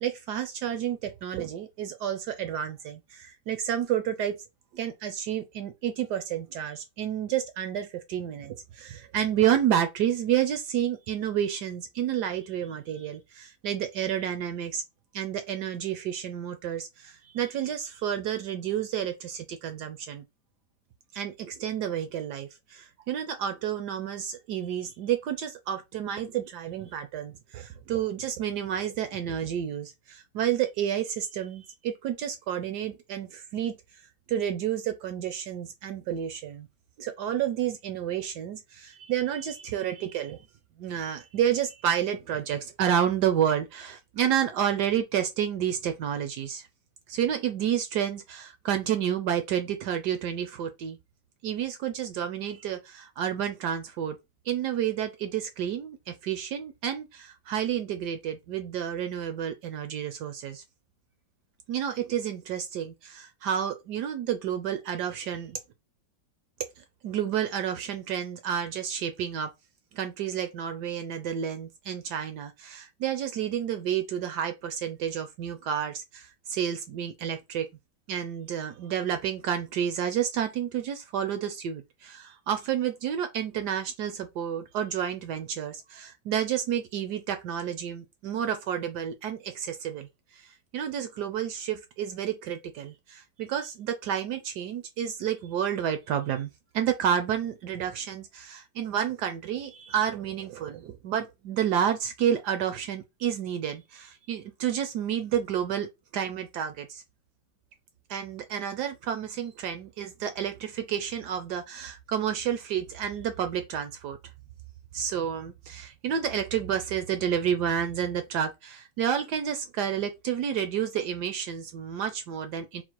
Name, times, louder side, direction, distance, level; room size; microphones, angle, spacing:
voice 1, 0.0-4.4 4.7-14.8 15.1-20.2 21.1-33.8 34.3-36.7 37.0-40.4 40.8-46.7 47.1-51.0 51.4-54.2 54.5-60.6 61.7-65.6 66.8-69.5 69.9-77.7 78.1-90.1 90.3-90.5 90.7-107.0 108.1-114.2 114.9-122.8, right 9 dB, 70° right, 1.1 m, -30 dB
4.2 x 2.1 x 4.5 m
omnidirectional pair, 2.0 m